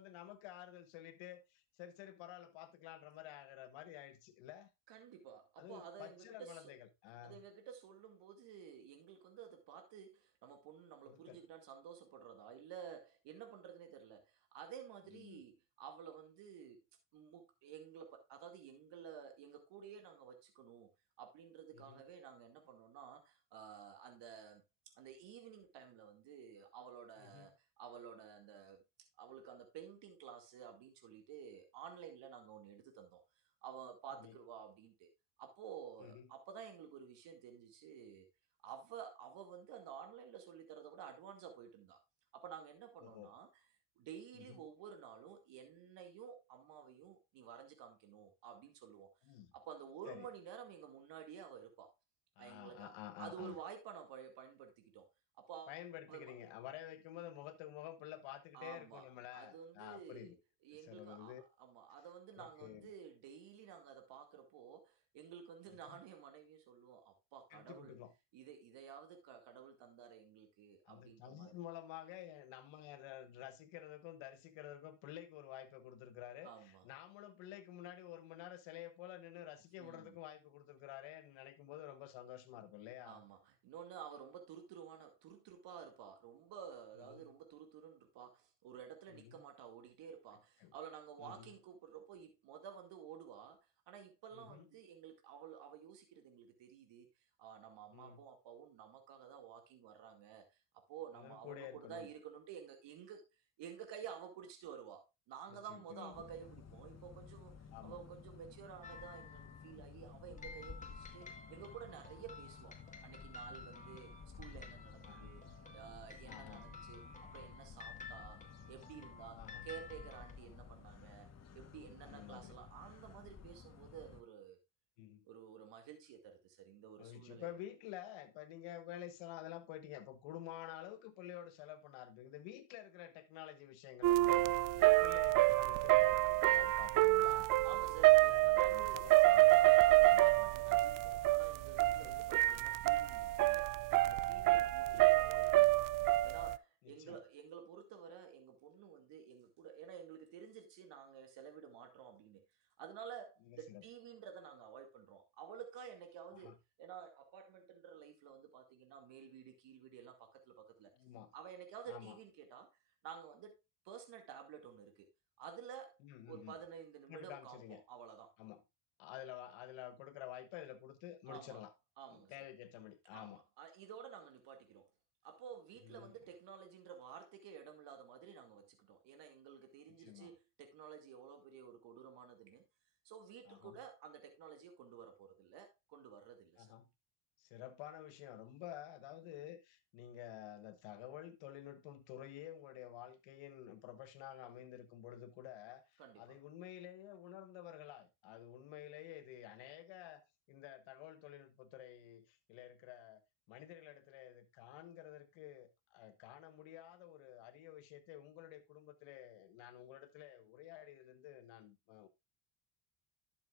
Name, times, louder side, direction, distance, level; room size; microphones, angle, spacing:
voice 1, 0.0-4.7 5.6-7.4 11.1-11.4 15.1-15.4 21.7-22.0 27.2-27.5 34.1-34.4 36.0-36.3 43.0-43.3 44.3-44.6 49.2-49.5 50.1-50.3 52.4-53.6 55.7-60.4 60.9-61.4 62.3-62.9 65.7-66.0 67.5-68.1 70.8-83.2 87.1-87.3 89.1-89.4 90.6-90.7 91.2-91.5 94.3-94.6 97.9-98.2 101.2-102.1 105.5-106.2 107.7-108.0 113.8-114.0 115.0-115.4 116.2-116.7 119.3-119.7 122.0-122.6 125.0-125.3 127.0-137.5 138.1-139.5 140.0-140.2 142.0-142.2 144.9-145.0 146.8-147.2 153.5-153.8 156.3-156.5 161.0-161.3 161.9-162.2 166.0-166.6 167.1-167.8 168.4-168.6 169.0-171.7 172.1-173.4 175.8-176.1 180.0-180.3 183.5-183.8 186.6-186.9 187.4-203.2 203.5-212.1, left 12 dB, 75° left, 1.4 m, -51 dB
voice 2, 4.9-6.7 7.2-16.8 17.1-20.9 21.2-24.6 24.9-27.5 27.8-28.8 29.2-33.2 33.6-35.1 35.4-38.3 38.6-42.0 42.3-43.5 44.0-49.1 49.5-51.9 52.4-55.1 55.4-55.7 56.1-56.3 58.5-59.1 59.3-60.3 60.6-68.0 68.3-71.5 76.4-76.8 79.8-80.1 83.0-97.1 97.4-103.2 103.6-107.5 107.8-112.7 113.0-114.1 114.4-115.4 115.7-118.4 118.7-124.6 125.3-127.5 137.6-139.0 139.6-145.9 146.2-160.9 161.3-162.7 163.0-163.6 163.8-165.1 165.4-166.0 166.3-168.3 171.3-171.6 172.0-172.3 173.1-174.9 175.2-182.7 183.0-186.7 196.0-196.4, right 8 dB, 65° right, 2.2 m, -52 dB
sound 1, 106.1-124.2, left 6 dB, 35° left, 1.3 m, -55 dB
sound 2, 108.8-109.7 110.4-120.3, left 4 dB, 15° left, 2.1 m, -54 dB
sound 3, 134.0-146.6, right 18 dB, 45° right, 0.4 m, -28 dB
11.5 x 7.1 x 2.4 m
supercardioid pair, 80°, 46 cm